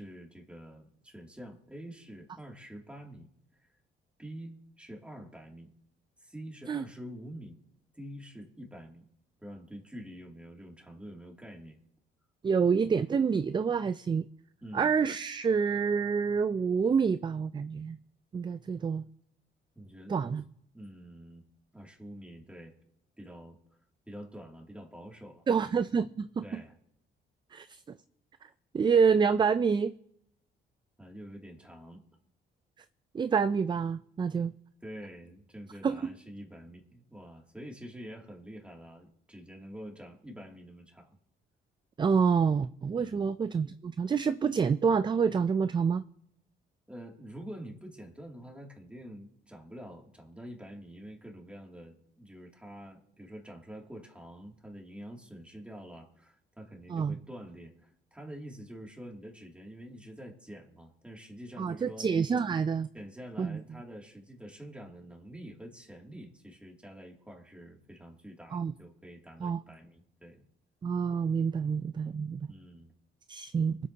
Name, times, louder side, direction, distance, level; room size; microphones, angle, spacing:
voice 1, 0.0-3.3 3.6-3.7 4.2-5.7 6.2-7.6 7.9-9.1 9.4-11.8 14.6-14.9 19.8-20.2 20.7-21.4 21.7-22.7 23.2-23.6 24.1-25.8 26.4-26.8 31.0-32.0 34.8-41.2 42.9-43.3 46.9-62.1 62.9-70.4 72.5-72.9, equal, 5° right, 2.5 m, -47 dB
voice 2, 12.4-14.2 14.7-18.0 18.3-19.0 20.1-20.4 25.5-26.6 27.5-27.8 28.7-29.9 33.1-34.5 35.8-36.1 42.0-46.0 56.9-57.2 61.6-62.9 63.4-63.6 68.5-68.7 69.4-69.6 70.8-72.5 73.3-73.8, right 6 dB, 25° right, 0.3 m, -27 dB
24.5 x 8.3 x 2.8 m
cardioid pair, 90°, 20 cm